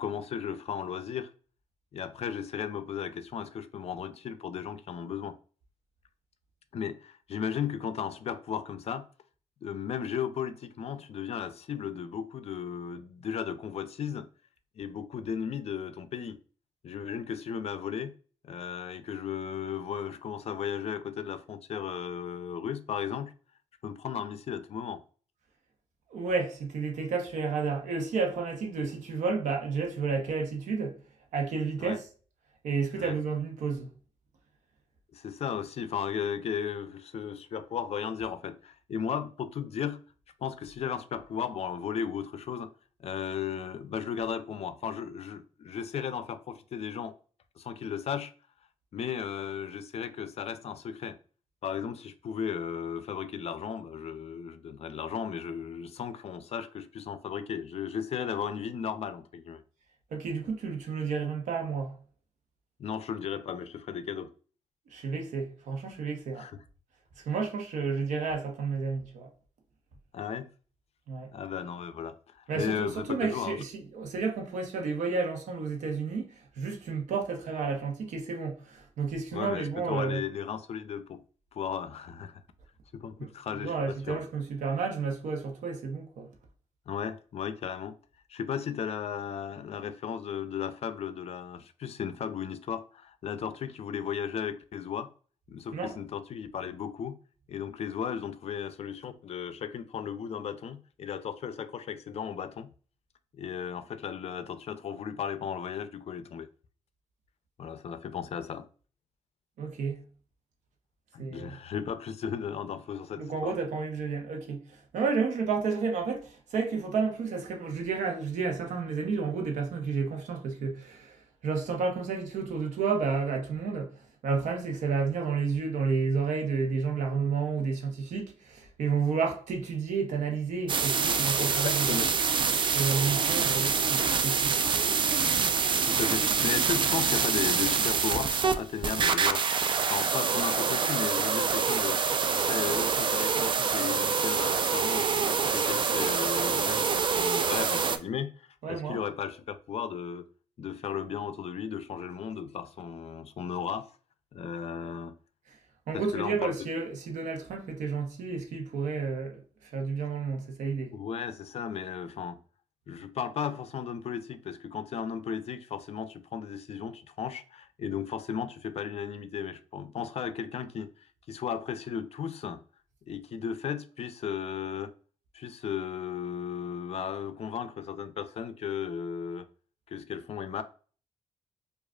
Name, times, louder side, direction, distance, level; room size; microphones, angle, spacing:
voice 1, 0.0-1.3 1.9-5.4 6.7-9.1 9.6-14.3 14.8-16.4 16.8-18.1 18.4-23.3 23.8-25.0 31.8-32.0 33.0-33.2 35.1-40.0 40.4-42.7 43.0-47.1 47.6-48.3 48.9-51.2 51.6-59.6 62.8-64.3 66.4-66.6 70.1-70.5 71.3-73.6 79.3-81.2 81.5-82.4 82.9-83.8 84.1-84.2 86.9-88.0 88.3-95.1 95.5-97.2 97.5-102.7 103.3-106.5 107.6-108.7 111.1-113.5 131.4-132.1 135.8-139.5 139.9-142.0 142.3-150.3 150.6-153.9 154.3-155.1 155.9-156.7 160.9-162.4 162.9-172.6 173.1-174.9 175.3-179.5 179.9-180.6, left 8 dB, 60° left, 0.4 m, -35 dB
voice 2, 26.1-31.0 31.3-32.0 32.6-33.9 60.1-62.0 64.9-66.4 67.3-69.3 71.1-71.3 72.5-80.2 83.2-83.3 83.5-86.3 95.7-96.0 109.6-110.0 111.2-111.6 113.2-114.6 114.9-121.2 121.4-132.0 132.7-134.7 148.6-149.0 155.9-159.4 159.7-161.0, right 5 dB, 90° right, 0.8 m, -31 dB
sound 1, 130.7-148.0, right 6 dB, 45° right, 0.4 m, -26 dB
4.8 x 2.4 x 2.3 m
cardioid pair, 85°, 12 cm